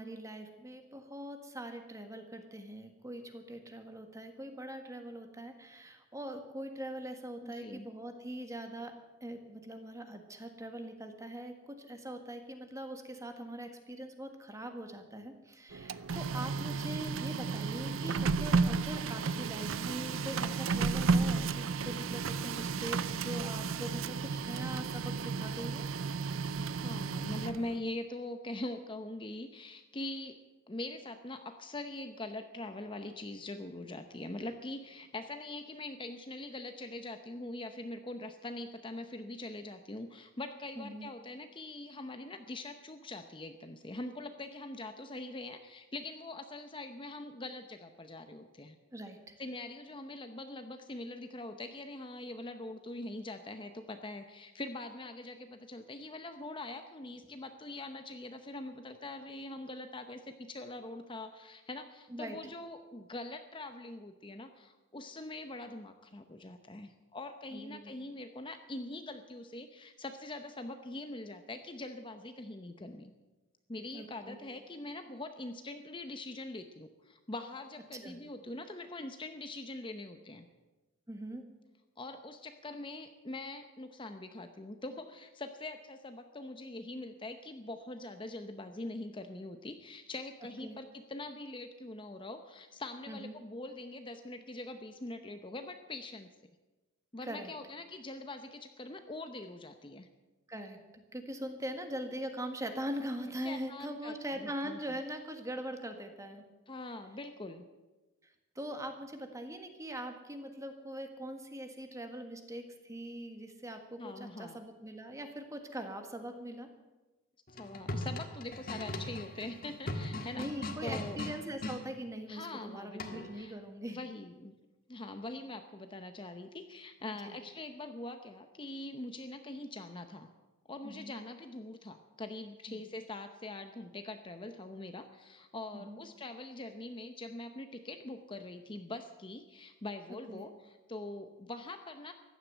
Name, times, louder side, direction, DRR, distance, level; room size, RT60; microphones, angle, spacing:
voice 1, 0.0-8.9 9.2-25.8 40.8-41.1 48.9-49.4 62.1-62.4 67.5-67.9 73.9-74.4 77.9-78.2 81.1-81.4 90.6-90.7 93.1-93.4 97.2-97.5 100.5-106.4 108.2-116.7 120.3-124.1 127.2-127.3 130.8-131.2 132.7-132.8 135.7-136.0 140.3-140.4, right 1 dB, 15° right, 6 dB, 1.5 m, -42 dB
voice 2, 7.4-7.9 26.8-30.4 30.7-48.8 49.4-73.1 73.7-80.5 82.0-96.3 97.1-100.1 103.4-104.8 106.7-107.6 114.0-114.6 117.5-121.2 122.3-123.6 123.9-124.5 124.9-130.3 130.7-142.1, left 2 dB, 25° left, 7 dB, 0.7 m, -43 dB
Printer, 15.7-27.8, right 4 dB, 75° right, 0.6 m, -33 dB
sound 1, 117.5-121.8 123.0-123.4, left 1 dB, 45° left, 1.6 m, -39 dB
15.0 x 11.5 x 8.1 m, 1.2 s
head